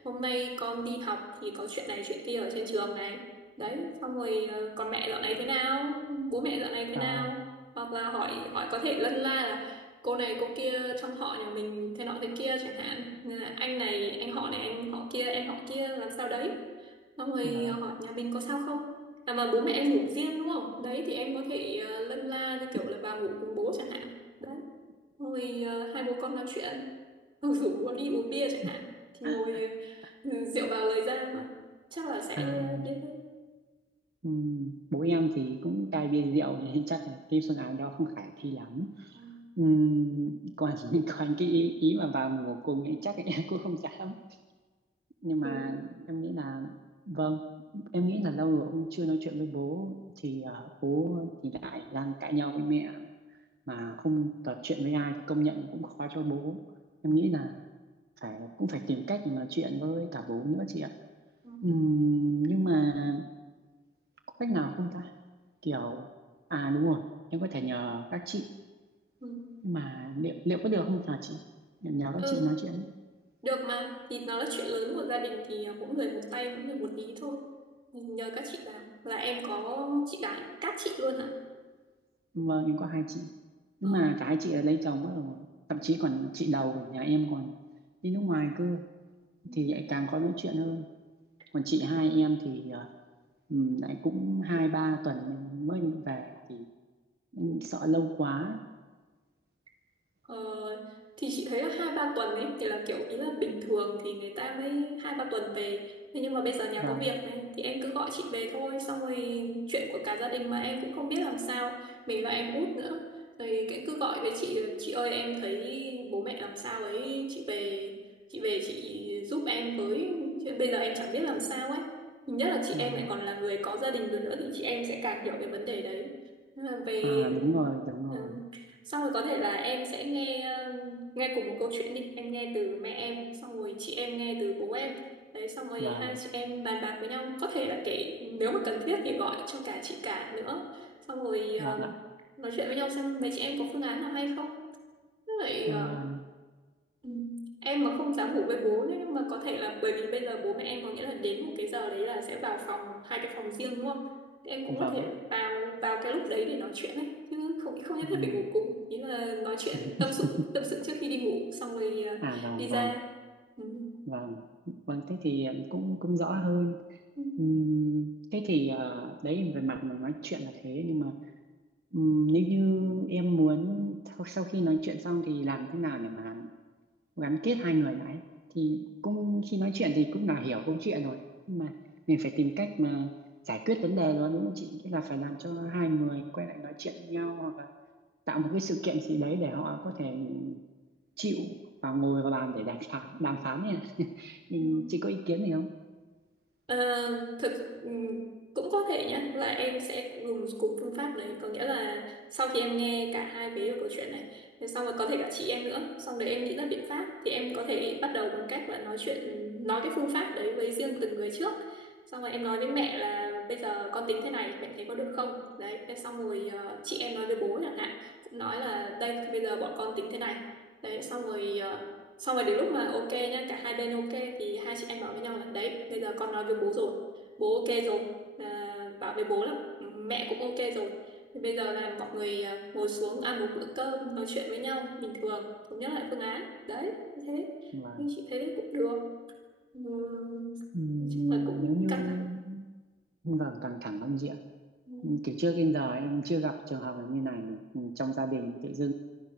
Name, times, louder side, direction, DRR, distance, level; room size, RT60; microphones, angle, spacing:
voice 1, 0.0-3.2 3.6-7.5 7.7-18.9 19.3-24.1 24.4-24.7 25.2-26.9 27.4-28.9 29.2-31.6 31.9-33.2 39.1-39.5 45.4-45.7 61.4-61.6 69.2-69.5 72.2-72.5 73.4-77.5 77.9-81.4 83.8-84.1 89.5-89.7 100.3-100.9 101.2-113.0 113.4-118.0 118.3-121.9 122.3-126.2 126.6-127.5 128.1-135.0 135.3-141.9 142.4-144.5 145.3-146.0 147.0-154.1 154.4-163.0 163.6-164.0 167.2-167.4 194.6-194.9 196.7-198.3 198.5-220.4 220.8-221.9 222.2-227.0 227.4-228.1 228.4-231.0 231.3-239.1 239.7-240.6 241.0-242.1 244.9-245.1, right 1 dB, 30° right, 4 dB, 4.2 m, -33 dB
voice 2, 6.9-7.3 17.4-17.8 29.2-29.6 32.4-32.9 34.2-39.2 39.6-44.2 45.2-46.7 47.1-47.4 47.7-53.1 53.7-56.6 57.0-57.6 58.2-60.9 61.6-63.3 64.4-65.1 65.6-66.1 66.5-67.0 67.3-68.5 69.6-71.4 71.8-72.9 82.3-83.3 83.8-87.5 88.0-88.8 89.5-90.9 91.5-92.9 93.5-96.7 97.3-98.6 106.8-107.1 122.7-123.1 127.0-128.4 135.8-136.2 141.6-141.9 145.7-146.2 154.7-155.0 158.0-158.5 159.6-160.3 162.2-162.9 164.1-167.0 167.4-171.2 171.9-176.5 177.2-178.2 178.5-181.2 181.5-181.7 182.1-183.1 183.4-187.7 188.3-190.6 191.2-191.6 191.8-195.7 237.7-238.0 240.7-242.7 243.2-244.4 245.0-248.9, right 2 dB, 60° right, 6 dB, 1.2 m, -31 dB
25.5 x 25.0 x 6.6 m, 1.3 s
head